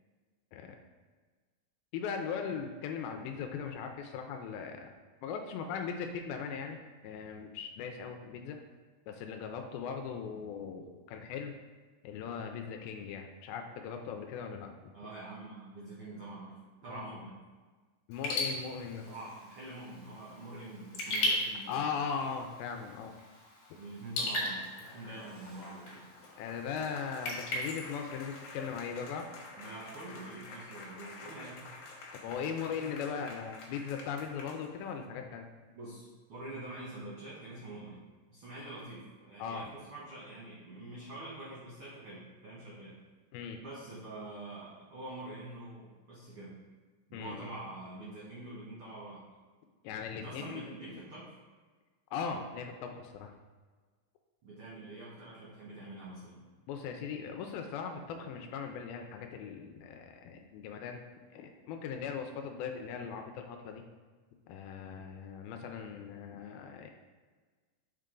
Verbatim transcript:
آه، في بقى اللي هو اللي بيتكلم عن البيتزا وكده، مش عارف ايه الصراحه ال- ما جربتش مطاعم بيتزا كتير بامانه يعني. آه، مش دايس قوي في البيتزا. بس اللي جربته برضه كان حلو، اللي هو بيتزا كينج. يعني مش عارف انت جربته قبل كده ولا لا. اه يا عم، بيتزا كينج طبعا عارف، طبعا مؤمن. مو ايه مؤمن ده؟ طبعا حل مؤمن، هو مرقم اسمه مرقم اه بيتزا كينج. اه اه فعلا اه. الاتنين طبعا فاتحين دايما مع بعض وكده. آه، ده ده في مدينة نصر اللي انت بتتكلم عليه ده صح؟ ده في كل مدينة نصر موجود في كل حتة. طب هو ايه مورين ده بقى؟ بيتزا بتاع بيتزا برضه وكده ولا حاجات تانية؟ بص، مرقم ده معايا سندوتشات كان اسمه مؤمن، بس مع انه لطيف يعني، اه. بص حرب شا... يعني مش هقول لك وحش، بس سعره حلو، فاهم، شغال. امم. بس فهو مر انه بس كده. وهو امم. تبع بيتزا كينج، والاتنين تبع بعض. يعني انت اصلا الاتنين. ليك ليك في الطبخ؟ اه ليه في الطبخ الصراحة. بتعمل ايه اكتر اكله بتحب تعملها مثلا؟ بص يا سيدي، بص الصراحة في الطبخ مش بعمل بقى اللي هي الحاجات ال- آه، الجمدان. آه، ممكن اللي هي الوصفات الدايت اللي هي العبيطة الهطلة دي. آه مثلا.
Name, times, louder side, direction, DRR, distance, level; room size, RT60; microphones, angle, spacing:
voice 1, 1.9-4.9 5.2-6.8 7.0-8.6 9.1-11.5 12.0-14.7 16.9-17.0 18.1-19.1 21.7-23.2 26.4-29.3 32.2-35.5 39.4-39.6 43.3-43.6 47.1-47.5 49.8-50.6 52.1-53.3 56.7-61.0 61.3-63.8 64.5-66.9, left 6 dB, 90° left, 4 dB, 2.4 m, -39 dB
voice 2, 14.9-16.6 16.8-17.3 19.0-21.8 23.7-26.0 29.6-31.8 35.7-38.0 38.3-43.0 43.6-46.5 47.1-49.2 50.1-51.3 54.4-56.4, right 2 dB, 75° right, -7 dB, 1.2 m, -46 dB
Raindrop / Drip, 18.1-28.9, left 1 dB, 55° left, 2.4 m, -38 dB
sound 1, 24.0-35.0, left 3 dB, 70° left, 2.0 m, -50 dB
6.6 x 5.2 x 3.7 m, 1.4 s
omnidirectional pair, 4.1 m